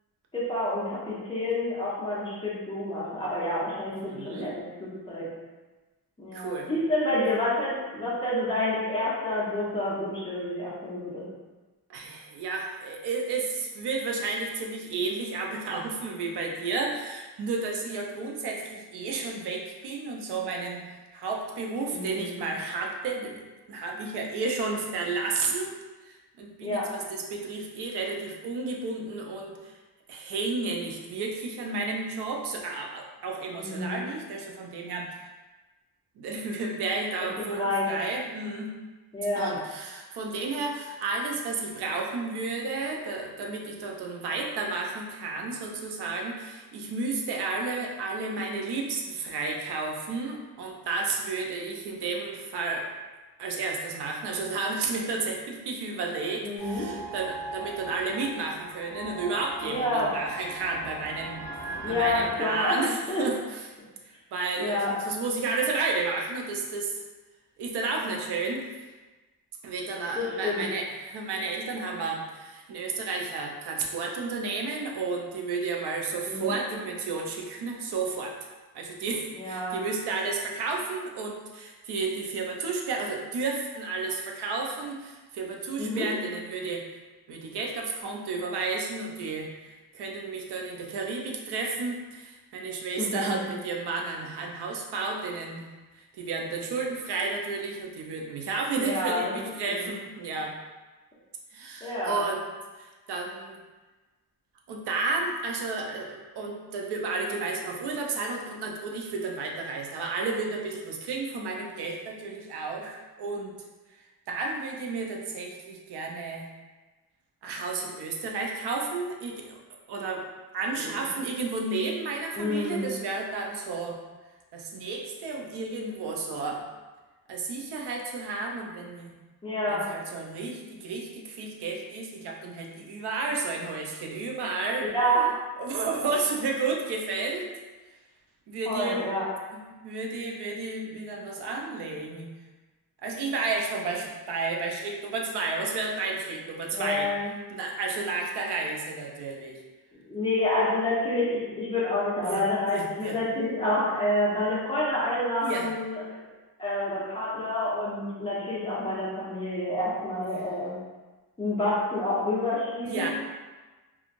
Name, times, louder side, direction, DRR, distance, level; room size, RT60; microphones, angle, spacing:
voice 1, 0.3-5.3 6.2-11.2 21.9-22.5 26.6-26.9 33.6-34.0 37.6-37.9 39.1-39.5 56.4-56.9 59.6-60.1 61.8-63.2 64.6-64.9 70.2-70.6 76.3-76.5 79.4-79.8 85.8-86.1 93.0-93.2 98.8-99.3 99.7-99.8 101.8-102.2 120.8-121.0 122.4-122.9 129.4-129.9 134.9-135.5 138.7-139.3 146.7-147.3 149.9-156.0 156.6-160.8 161.4-163.1, left 1 dB, 15° left, -7 dB, 0.6 m, -28 dB
voice 2, 4.0-4.5 6.3-6.7 11.9-20.8 21.1-23.4 23.7-25.7 26.1-29.7 30.1-35.1 36.2-38.8 39.4-52.9 53.4-63.6 64.3-66.9 67.6-68.7 69.6-78.3 78.7-86.8 87.3-95.7 96.2-100.6 101.5-102.5 102.8-103.6 104.7-113.5 114.3-116.5 117.4-119.5 119.9-120.2 120.5-124.0 124.5-126.6 127.3-129.1 129.7-134.9 135.6-137.5 138.5-139.1 139.5-142.3 143.0-147.1 147.5-149.6 152.2-152.4 152.7-153.2 155.4-155.7 160.3-160.4 162.9-163.1, right 3 dB, 85° right, 1 dB, 0.5 m, -32 dB
sound 1, 56.6-62.2, right 2 dB, 25° right, 1.1 m, -39 dB
2.9 x 2.4 x 2.4 m, 1.2 s
wide cardioid pair, 165°, 39 cm